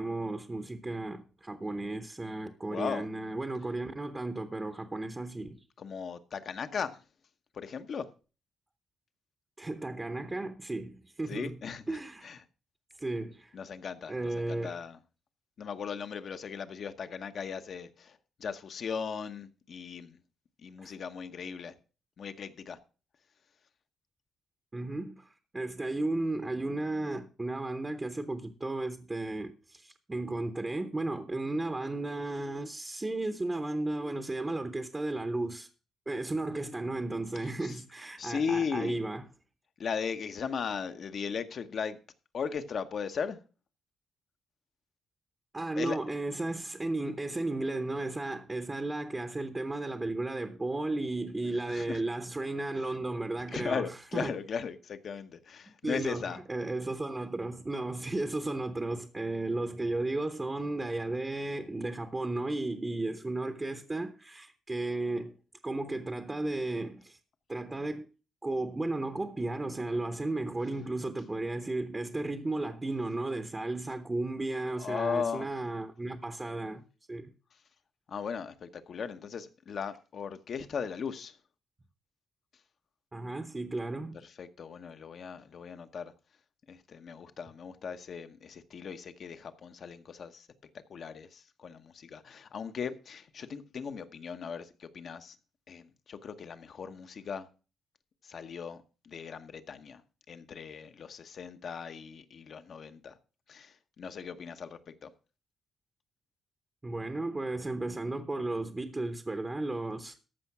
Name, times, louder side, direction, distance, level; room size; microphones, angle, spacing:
voice 1, 0.0-5.6 9.6-11.6 11.9-12.4 13.0-13.5 14.1-14.8 20.8-20.9 24.7-35.7 36.1-39.2 45.5-54.4 55.8-65.3 65.6-67.2 67.5-68.1 68.4-76.8 77.1-77.3 83.1-84.2 106.8-110.1, right 2 dB, 15° right, 0.8 m, -34 dB
voice 2, 2.7-3.1 5.8-7.0 7.5-8.1 11.3-12.4 13.5-15.0 15.6-20.2 20.6-21.7 22.2-22.8 37.3-37.8 38.2-39.0 39.8-42.0 42.3-43.4 45.8-46.0 51.7-52.0 52.8-52.9 53.5-56.4 74.8-75.5 78.1-81.4 84.2-86.1 86.7-90.5 90.9-95.4 95.7-97.5 98.2-100.0 100.3-103.1 103.5-105.1, left 6 dB, 50° left, 1.0 m, -37 dB
14.0 x 5.7 x 5.9 m
cardioid pair, 115°, 0 cm